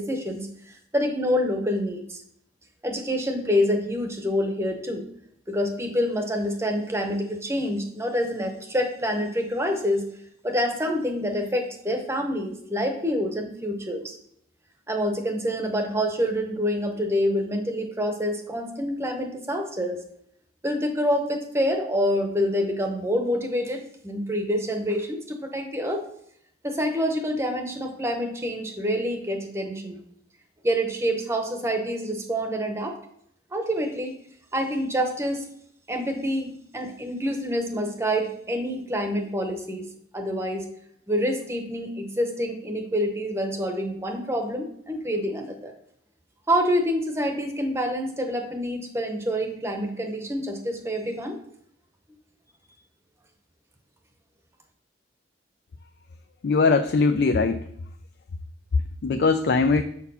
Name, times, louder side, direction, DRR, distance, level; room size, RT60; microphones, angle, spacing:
voice 1, 0.0-2.2 2.8-5.1 5.5-10.0 10.4-14.2 14.9-20.0 20.6-26.0 26.6-30.0 30.6-33.0 33.5-34.1 34.5-35.4 35.9-39.9 40.1-40.7 41.1-45.7 46.5-51.4, equal, 15° right, 4 dB, 0.8 m, -27 dB
voice 2, 56.4-57.7 59.0-59.8, left 4 dB, 60° left, 9 dB, 0.4 m, -21 dB
6.9 x 4.5 x 5.5 m, 0.71 s
head